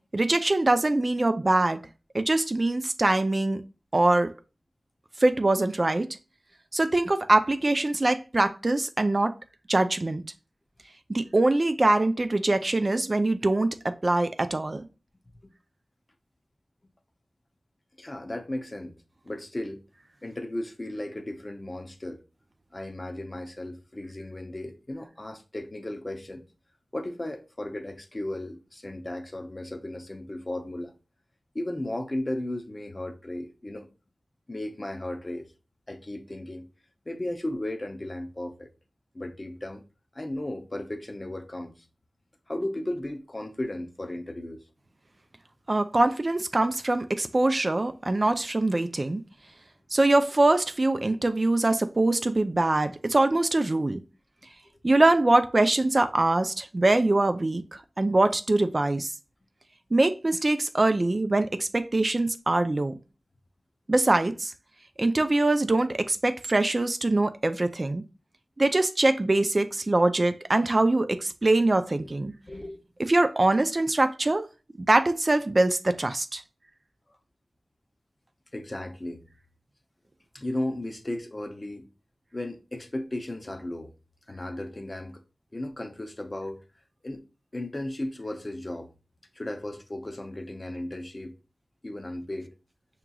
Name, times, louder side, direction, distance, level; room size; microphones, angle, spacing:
voice 1, 0.1-1.8 2.1-3.6 3.9-4.3 5.2-6.1 6.7-9.3 9.7-10.2 11.1-14.8 45.7-49.2 49.9-54.0 54.8-57.6 58.0-59.1 59.9-63.0 63.9-64.5 65.0-68.0 68.6-72.3 73.0-74.5 74.8-76.4, right 2 dB, 45° right, 0.4 m, -23 dB
voice 2, 18.0-18.9 19.2-19.8 20.2-22.2 22.7-26.4 26.9-30.9 31.5-33.9 34.5-35.5 35.9-36.7 37.1-38.7 39.1-39.8 40.2-41.7 42.5-44.6 72.0-72.1 72.5-72.9 78.5-79.2 80.3-81.9 82.3-83.9 84.3-85.2 85.5-86.6 87.0-87.2 87.5-88.9 89.4-91.3 91.8-92.5, left 1 dB, 35° left, 0.6 m, -35 dB
5.8 x 2.9 x 2.3 m
wide cardioid pair, 65°, 0 cm